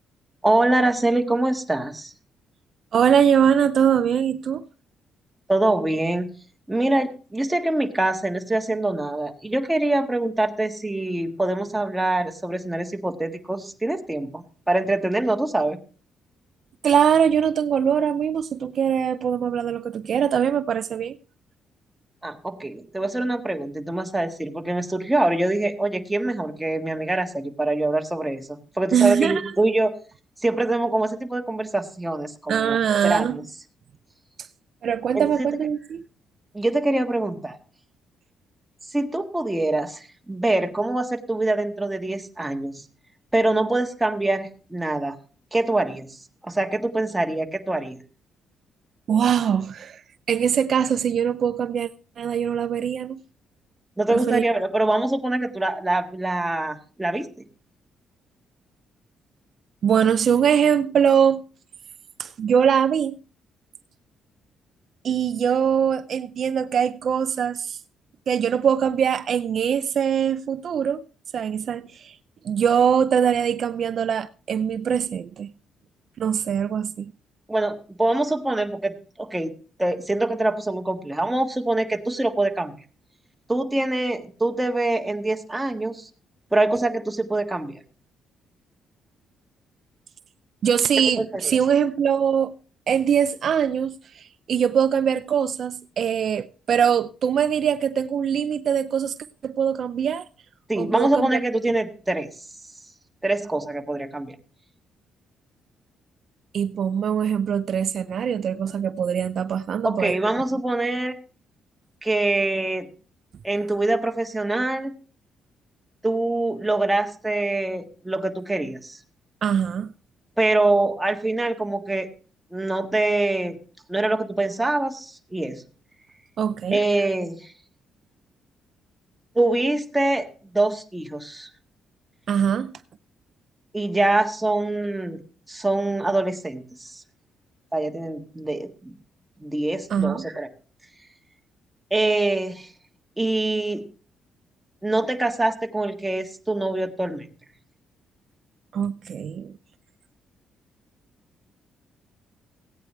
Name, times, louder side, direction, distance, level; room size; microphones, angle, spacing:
voice 1, 0.4-2.1 5.5-6.3 6.7-15.8 22.2-29.9 30.4-32.8 33.0-33.4 35.1-35.5 36.5-37.6 38.9-42.8 43.3-45.2 45.5-46.2 46.4-48.0 54.0-57.4 77.5-79.5 79.8-82.8 83.5-86.1 86.5-87.8 91.3-91.6 100.7-102.3 103.2-104.3 109.8-111.2 112.0-112.9 113.4-114.9 116.0-119.0 120.4-122.1 122.5-123.6 123.9-125.6 126.7-127.5 129.3-130.3 130.5-131.5 133.7-135.2 135.5-137.0 137.7-138.9 139.4-140.5 141.9-142.7 143.2-143.9 144.8-147.3, right 2 dB, 10° right, 1.6 m, -24 dB
voice 2, 2.9-4.6 16.8-21.2 28.9-29.5 32.5-33.4 34.8-36.0 49.1-50.0 50.3-51.9 52.2-53.2 54.1-54.4 59.8-61.4 62.2-63.2 65.0-67.8 68.3-71.0 71.3-72.2 72.4-75.5 76.2-77.1 90.6-92.5 92.9-99.2 99.4-100.2 100.8-101.4 106.5-110.2 119.4-119.9 126.4-126.8 132.3-132.7 139.9-140.3 148.7-149.5, right 8 dB, 60° right, 0.5 m, -22 dB
16.0 x 9.2 x 3.3 m
cardioid pair, 90°, 0 cm